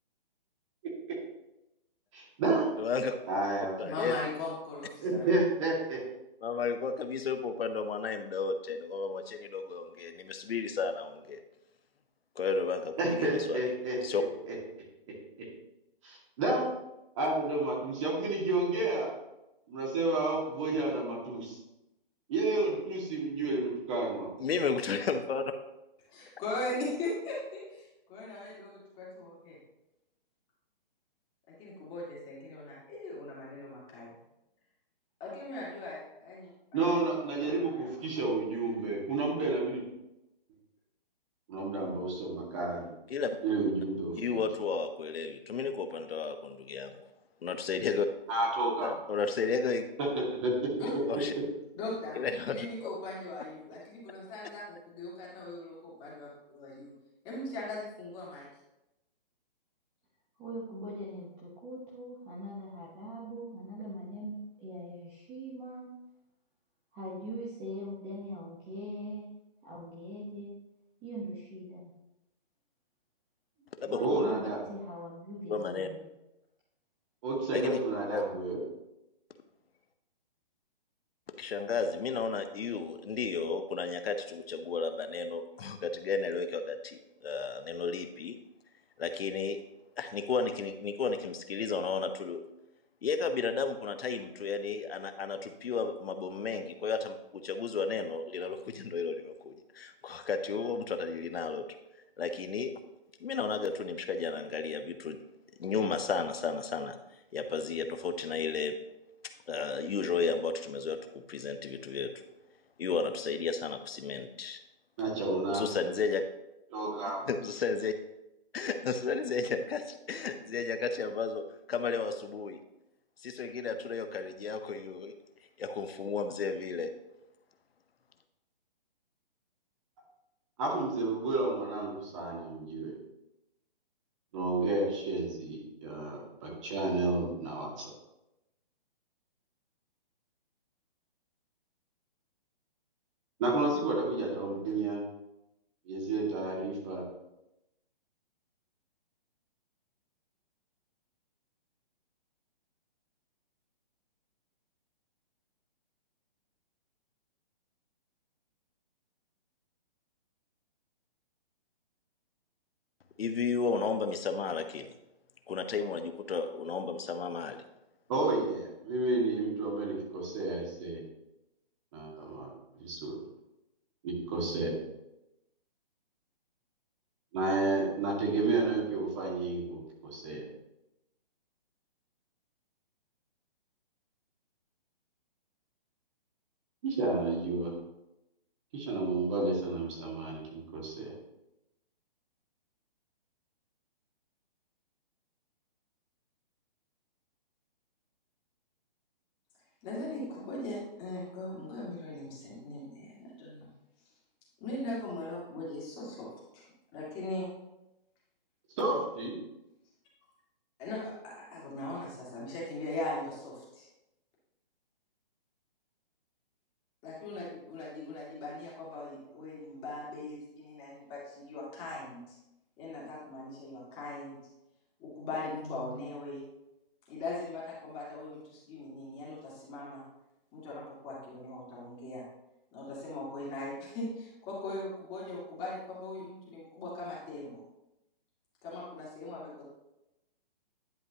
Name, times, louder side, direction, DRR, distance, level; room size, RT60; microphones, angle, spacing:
voice 1, 2.1-2.7 3.3-3.8 5.0-6.0 13.0-14.6 15.4-15.5 16.0-16.7 17.2-19.1 19.7-21.6 22.3-24.3 36.7-39.8 41.5-42.9 43.4-44.4 48.3-48.9 50.0-50.7 74.0-74.6 77.2-78.6 115.0-115.6 116.7-117.2 130.6-132.9 134.3-137.9 143.4-145.0 145.9-147.0 168.1-171.0 171.9-172.5 172.8-173.1 174.0-174.8 177.3-180.4 186.8-187.7 188.7-191.1 208.8-209.4, right 2 dB, 30° right, -3 dB, 2.1 m, -31 dB
voice 2, 2.8-3.2 3.8-4.2 6.4-11.4 12.4-14.2 24.4-25.4 43.1-43.3 44.2-47.0 47.4-48.1 48.8-49.8 51.1-51.3 52.2-52.9 73.8-74.1 75.5-75.9 77.5-77.8 78.1-78.2 81.4-88.4 89.0-89.6 90.0-92.4 93.0-101.6 102.2-102.7 103.2-105.2 105.6-106.9 107.3-108.7 109.2-112.1 112.8-114.6 115.5-116.2 117.3-117.9 118.5-122.6 123.2-125.1 125.6-126.9 163.2-164.9 165.5-167.6, left 5 dB, 80° left, 8 dB, 0.8 m, -33 dB
voice 3, 3.8-5.3 26.1-29.6 31.5-34.1 35.2-38.3 50.8-50.9 51.7-52.2 52.5-56.9 57.2-58.4 199.8-203.7 204.6-206.3 206.5-206.7 206.9-207.5 210.8-213.9 217.0-222.4 222.8-224.4 225.0-226.4 227.1-230.0 230.5-232.2 232.7-237.6 238.6-239.6, left 2 dB, 20° left, -6 dB, 2.2 m, -40 dB
voice 4, 60.4-61.3 61.6-65.9 66.9-69.3 69.6-70.5 71.0-71.9 73.9-74.4 74.7-76.1, equal, 15° right, -6 dB, 1.0 m, -41 dB
10.5 x 5.3 x 2.9 m, 0.91 s
hypercardioid pair, 160°, 29 cm